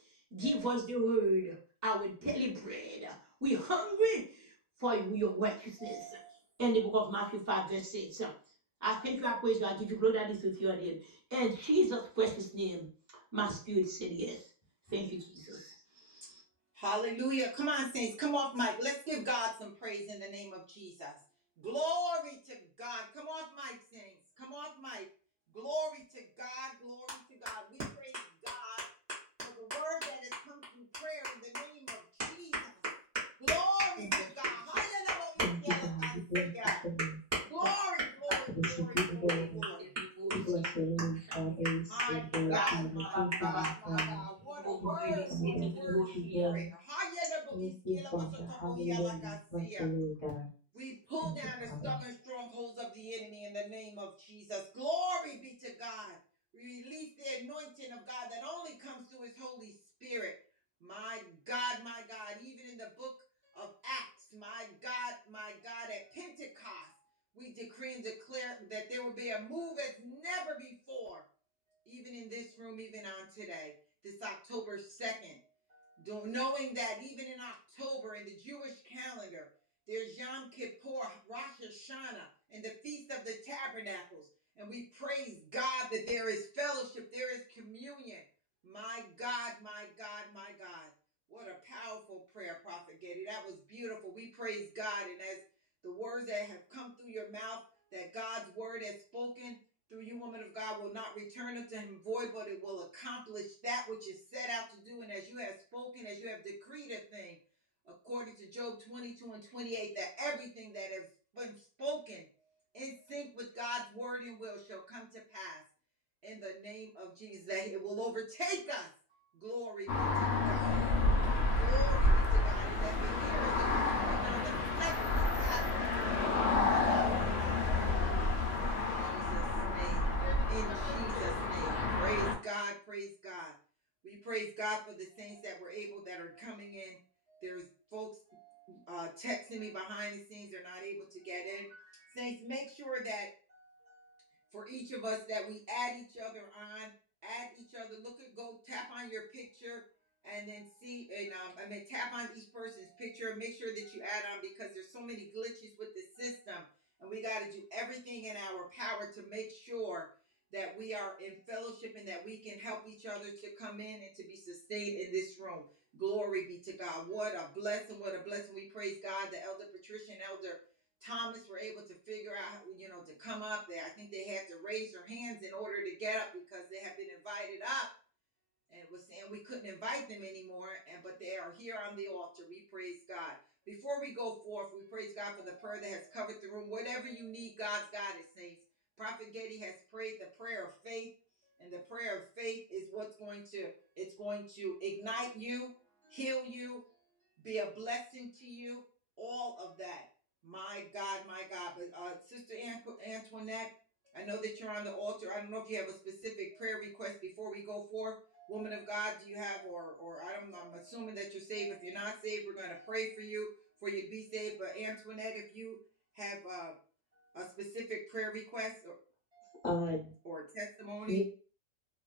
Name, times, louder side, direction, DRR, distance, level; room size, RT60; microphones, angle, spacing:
voice 1, 0.3-1.5 1.8-3.1 3.4-4.2 4.8-6.0 6.6-8.3 8.8-12.9 13.3-14.4 14.9-15.7 16.1-16.4 33.1-33.2 34.0-34.1 34.4-34.8 37.6-37.7 38.3-38.4 39.8-40.3 42.5-42.7 43.1-43.6 43.9-44.0 44.6-45.5 45.9-46.5, right 2 dB, 20° right, -7 dB, 0.5 m, -33 dB
voice 2, 5.8-6.3 9.0-9.1 14.9-15.0 16.7-21.2 21.6-25.1 25.5-32.5 33.4-34.0 34.4-35.3 35.6-36.8 37.5-39.8 41.9-42.2 42.5-43.1 43.4-48.1 48.6-49.9 50.7-56.2 56.5-59.7 60.0-60.3 60.8-63.1 63.5-64.0 64.3-66.9 67.3-71.2 71.9-73.7 74.0-75.4 75.7-79.5 79.9-84.3 84.6-88.2 88.6-90.9 91.3-95.4 95.8-97.6 97.9-99.6 99.9-107.4 108.0-111.1 111.3-112.2 112.7-115.6 116.2-121.0 121.5-125.8 126.7-127.7 128.6-130.1 130.5-133.5 134.0-137.0 137.3-137.6 137.9-144.2 144.5-146.9 147.2-149.8 150.2-156.6 157.0-160.1 160.5-165.6 165.9-170.6 171.0-177.9 178.7-183.3 183.7-188.6 189.0-191.1 191.6-193.7 194.0-195.7 196.0-196.8 197.4-198.8 199.2-200.0 200.4-203.7 204.1-213.5 213.8-215.8 216.1-216.7 217.2-218.9 219.3-219.6 220.2-221.2, right 1 dB, 65° right, -5 dB, 0.6 m, -41 dB
voice 3, 35.8-36.5 36.8-37.2 38.5-38.6 38.9-39.6 40.3-41.8 42.1-44.2 44.8-46.7 47.5-50.5 51.2-51.3 51.6-52.0 219.6-220.1 221.1-221.2, equal, 30° left, -6 dB, 0.6 m, -36 dB
sound 1, 119.9-132.3, left 2 dB, 85° left, 0.6 m, -30 dB
2.8 x 2.3 x 2.4 m, 0.39 s
omnidirectional pair, 1.9 m